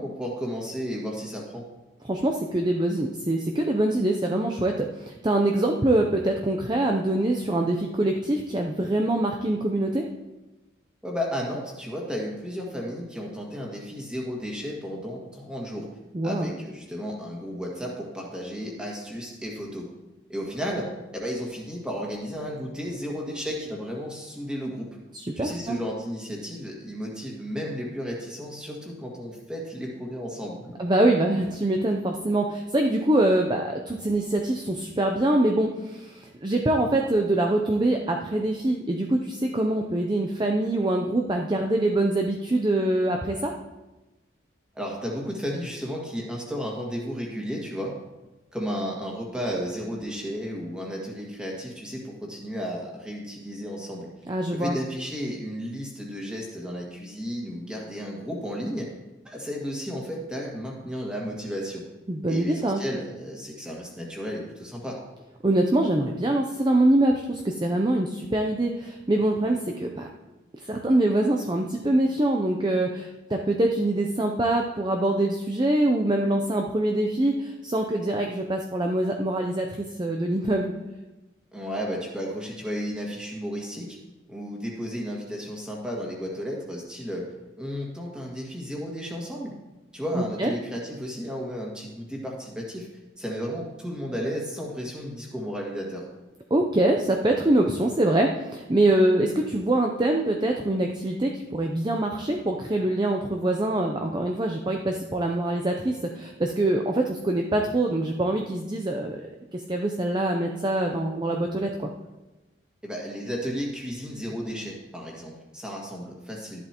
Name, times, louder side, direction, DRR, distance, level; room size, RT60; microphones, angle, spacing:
voice 1, 0.0-1.6 11.0-15.9 16.2-19.9 20.3-24.9 25.4-30.8 44.7-47.9 48.5-54.1 54.5-58.9 59.2-61.8 62.3-65.0 81.5-84.0 84.3-87.2 87.6-89.5 89.9-92.9 93.2-96.1 112.8-116.6, equal, 5° right, -2 dB, 1.9 m, -33 dB
voice 2, 2.0-10.0 16.1-16.5 25.1-25.8 30.8-43.5 54.3-54.8 62.1-62.8 65.4-70.1 70.6-80.7 90.1-90.5 96.5-109.2 109.5-111.9, right 1 dB, 20° right, 2 dB, 0.6 m, -24 dB
12.5 x 11.0 x 3.0 m, 1.1 s
head